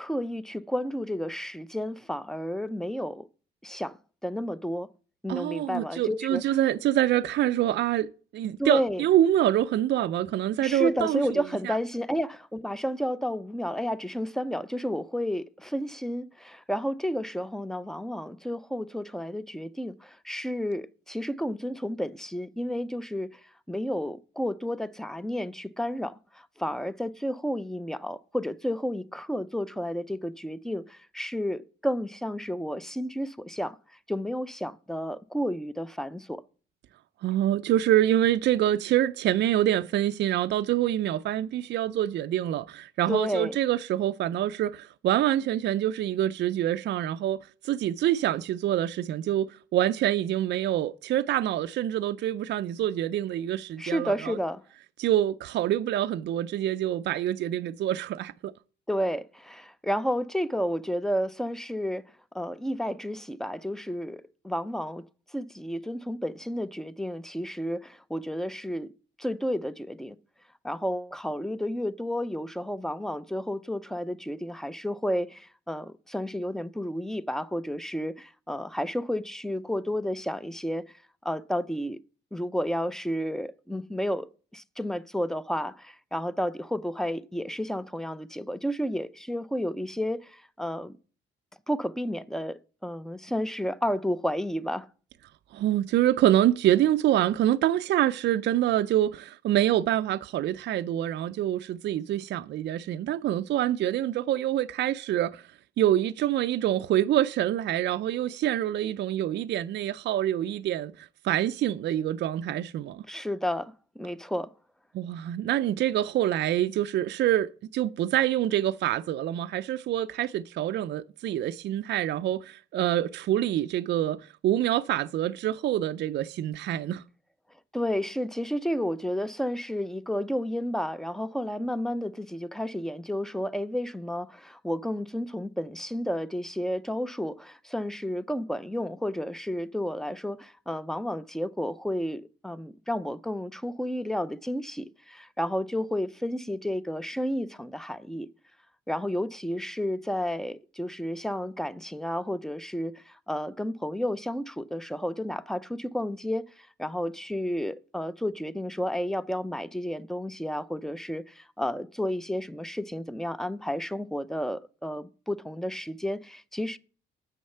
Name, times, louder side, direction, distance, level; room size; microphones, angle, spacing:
voice 1, 0.0-3.3 3.6-4.9 5.2-6.4 8.6-9.0 10.6-23.4 23.7-33.8 34.1-36.4 43.1-43.6 53.8-54.6 58.9-62.0 62.3-65.0 65.3-68.9 69.2-70.2 70.6-80.8 81.2-82.0 82.3-91.0 91.7-94.9 113.1-114.5 127.7-148.3 148.9-166.8, equal, ahead, 0.5 m, -31 dB
voice 2, 5.3-11.7 37.2-47.4 47.6-49.5 49.7-54.4 55.0-58.3 95.5-105.4 105.8-113.0 114.9-127.0, right 12 dB, 60° right, 0.4 m, -26 dB
8.0 x 6.3 x 5.5 m
cardioid pair, 90°, 20 cm